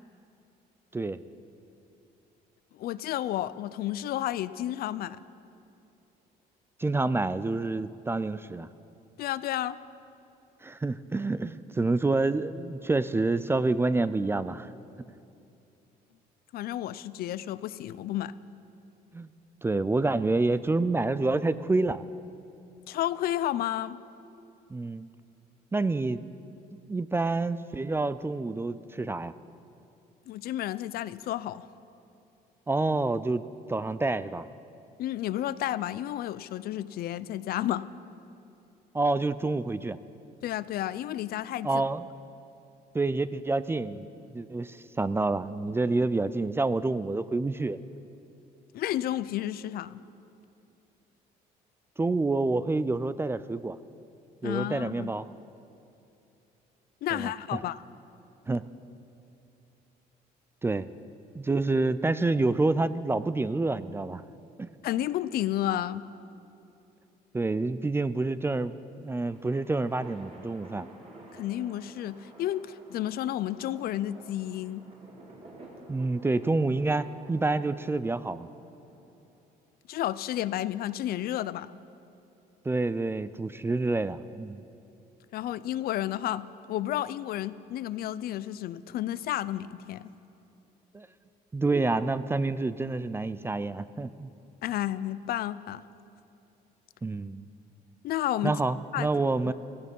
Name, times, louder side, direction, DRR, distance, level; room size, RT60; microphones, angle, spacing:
voice 1, 2.7-5.2 9.2-9.8 16.5-18.3 22.9-24.0 30.3-31.7 35.0-37.9 40.4-41.7 48.7-50.0 54.4-55.1 57.0-57.8 64.8-66.0 71.3-74.8 79.9-81.7 85.3-90.1 94.6-95.8 98.0-98.5 98.9-99.1 99.4-99.5, left 12 dB, 65° left, 16 dB, 0.5 m, -31 dB
voice 2, 6.8-8.7 10.6-14.7 19.1-19.3 19.6-22.0 24.7-25.1 25.7-26.2 26.7-29.3 32.7-33.4 33.7-34.4 38.9-40.0 41.6-42.1 42.9-47.8 52.0-53.8 54.4-55.3 57.1-57.3 58.5-58.7 60.6-60.9 61.3-64.2 64.6-64.7 67.3-70.9 75.9-78.5 82.6-84.6 90.9-91.1 91.5-94.3 97.0-97.5 98.4-99.5, right 3 dB, 15° right, 15 dB, 0.4 m, -28 dB
sound 1, 69.0-79.4, right 2 dB, 40° right, 3.4 m, -52 dB
16.0 x 15.0 x 5.4 m, 2.7 s
cardioid pair, 110°, 17 cm